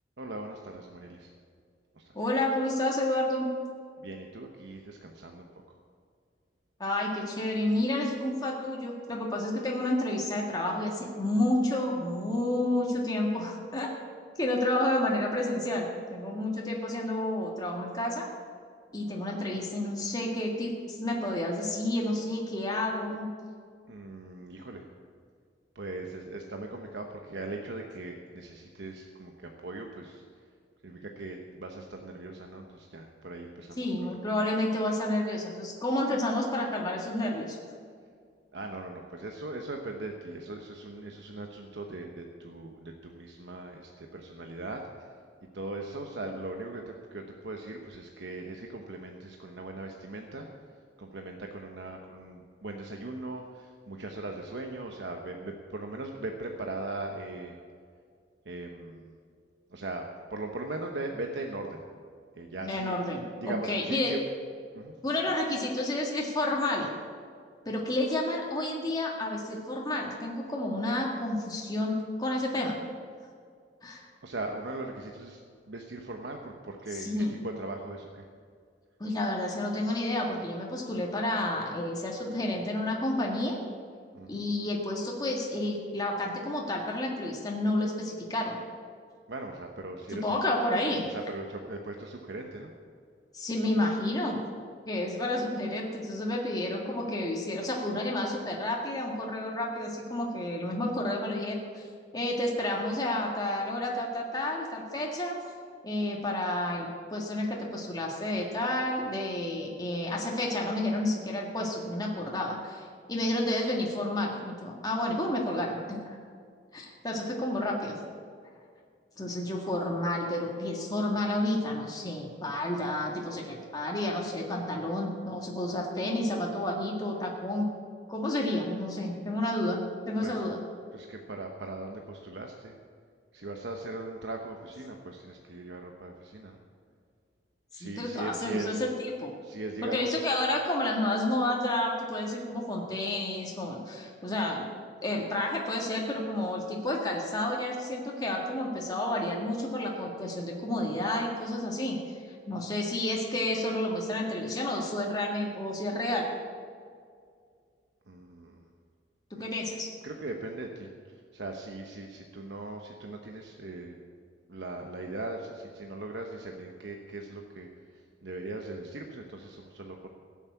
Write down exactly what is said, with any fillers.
Hola, buenas tardes, Marilis. ¿Cómo estás? Hola, ¿cómo estás, Eduardo? Bien, ¿y tú? Aquí descansando un poco. Ay, qué chévere. Mira, es un fan tuyo. Lo que pasa es que tengo una entrevista de trabajo y hace mucho, mucho tiempo que no trabajo de manera presencial. Tengo mucho tiempo haciendo trabajo en casa y tengo una entrevista y no sé qué tips me podrías decir, no sé qué hago. Mm, híjole, pues es- está muy complicado porque al hecho de que necesites como que apoyo, pues significa que vas a estar nerviosa, ¿no? Entonces ya, por ahí empezamos Sí, muy con... probablemente voy a estar nerviosa. Entonces, ¿cómo empezamos para calmar esos nervios? Ah, no, no, no, pues eso, eso depende de ti, eso, eso es un, eso es un asunto de, de tu, de tu misma, este, personalidad y todo eso, o sea, lo único que te, que yo te puedo decir, pues es que, es que complementes con una buena vestimenta, complementa con una, con un buen desayuno, muchas horas de sueño, o sea, ve, ve- por lo menos ve preparada, eh, em, o sea, por lo, por lo menos ve, vete en orden, eh, ya En si, orden. Ok, digamos, si, si, mire, ujú, uno de los requisitos es, es formal. Pero ¿qué le llaman hoy en día a vestir formal? Tengo como una confusión con ese tema. o sea, uno de los requisitos es vestir formal, ¿por, por qué? ¿Qué Sí, tipo de trabajo es o qué? pues la verdad es que no tengo ni idea, porque yo me postulé para eh, ser subgerente en una compañía Ujú. y el puesto, pues, el, la vacante como tal para la entrevista no lo especificaron. Bueno, o sea, pero si eres Supongo un, que va por ahí. o sea, pero el, sub- el puesto es subgerente, ¿no? Sí, me imagino que es para subgerente. Entonces me pidieron como que hiciera, o sea, fue una llamada súper rápida, un correo rápido, así como que lo mismo el correo me lo dijeron. Eh, te esperamos a tal hora, tal, tal, tal, tal fecha, eh, para el puesto en el que te postulaste de tal, de eh, hace fecha, no me dijeron ni siquiera el puesto, yo ni me acordaba. Y me dijeron, debes venir formal. Y yo, ah, bueno, y pum, me colgaron. Entonces fue como rápido. Entonces yo formal, pero ¿qué es formal ahorita? No sé, falda, tipo secretaria, no sé, pantalón, no se puede usar tenis, zapato bajito, tacón. ¿Cómo sería? No sé, tengo una duda, tengo esa Pues, duda. pues que para, para dónde postulaste. Si vas a hacer un trabajo de oficina, pues tienes que llevar ropa de oficina, ¿no? Sí, Si, pero si es, todas se si usa es, ese tipo. si es, Porque he visto digamos, que ahora como las nuevas modas ya tú puedes ir como con tenis, con, o sea, el traje puede ser, pero como el tipo de calzado ya siento que ha como empezado a variar mucho por la cu- cuestión de comodidad y cosas así. No sé si es que solo lo muestran en televisión o eso es realmente, o si es real. mm, ¿Tú qué piensas? creo que depende de ti. O sea, si, si, si tú no, si tú no tienes eh, la, la idea, o sea, si, si no logras discernir qué, qué es lo que deberías de vestir, pues entonces so- solo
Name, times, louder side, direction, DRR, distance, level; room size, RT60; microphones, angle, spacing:
voice 1, 0.2-1.3 1.9-2.2 4.0-5.5 23.9-24.9 25.7-30.2 30.8-33.9 38.5-45.1 45.5-50.5 51.0-57.6 58.4-59.1 59.7-61.8 62.3-63.0 63.4-64.2 64.7-65.0 74.2-78.3 84.1-84.4 89.3-90.3 91.1-92.7 130.2-130.4 130.9-132.8 133.3-136.6 137.7-138.8 139.4-140.2 158.1-158.6 159.3-159.5 160.0-164.0 164.5-170.1, right 2 dB, 80° right, 2 dB, 1.0 m, -39 dB
voice 2, 2.1-3.5 6.8-14.0 14.4-18.3 18.9-23.3 33.8-37.6 62.6-64.1 65.0-66.9 67.7-72.8 73.8-74.1 76.9-77.3 79.0-83.6 84.3-88.6 90.1-91.0 93.3-94.4 94.9-101.9 102.1-105.4 105.8-116.2 116.7-117.9 119.2-127.7 128.1-129.8 130.1-130.6 137.7-139.3 139.8-144.7 145.0-156.3 159.4-159.9, left 1 dB, 25° left, -2 dB, 1.7 m, -30 dB
16.5 x 7.4 x 8.3 m, 2.2 s
head